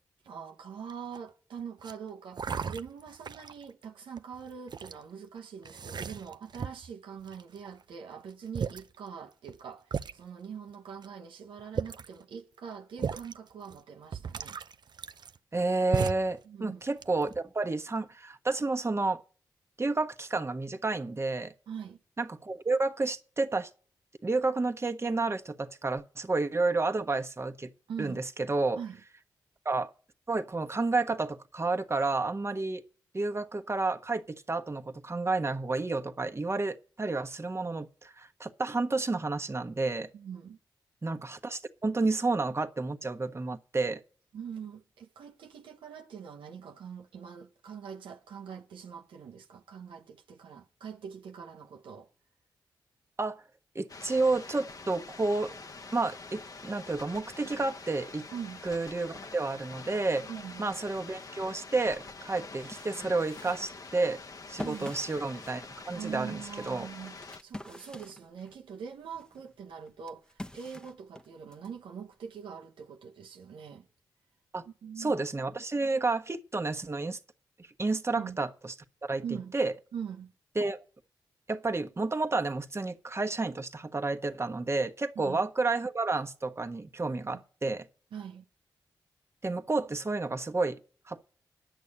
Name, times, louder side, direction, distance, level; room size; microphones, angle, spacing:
voice 1, 0.2-14.6 16.4-16.8 21.7-22.0 27.9-28.2 28.8-29.0 40.1-40.6 44.3-52.1 58.3-58.6 60.3-60.6 64.6-65.0 65.9-70.2 70.5-73.9 74.7-75.2 78.2-78.4 79.2-79.6 79.9-80.3 85.1-85.4 87.3-87.4 88.1-88.4, right 7 dB, 85° right, 1.0 m, -43 dB
sound 1, 0.9-1.3 1.8-1.9 2.4-3.6 4.2-5.0 5.6-6.9 7.3-7.8 8.3-8.4 8.5-8.9 9.5-9.6 9.9-10.1 11.0-11.1 11.6-12.2 13.0-13.3 13.7-13.8 14.1-15.6 15.9-16.4 16.8-17.4, right 6 dB, 60° right, 0.6 m, -35 dB
voice 2, 15.5-19.2 19.8-21.5 22.2-23.7 24.2-27.7 28.0-28.8 29.6-29.9 30.3-32.8 33.1-40.1 41.0-44.0 53.2-53.4 53.7-55.5 55.9-58.3 58.6-60.3 60.6-64.2 64.5-66.9 74.5-74.6 75.0-77.2 77.8-78.5 79.0-79.2 79.5-79.7 80.6-80.8 81.5-87.9 89.4-90.8 91.1-91.2, right 3 dB, 30° right, 1.3 m, -30 dB
sound 2, 53.9-67.4, left 3 dB, 45° left, 1.0 m, -46 dB
sound 3, 62.3-68.7 69.1-71.7, left 1 dB, 10° left, 1.0 m, -46 dB
10.0 x 6.5 x 8.6 m
supercardioid pair, 40°, 8 cm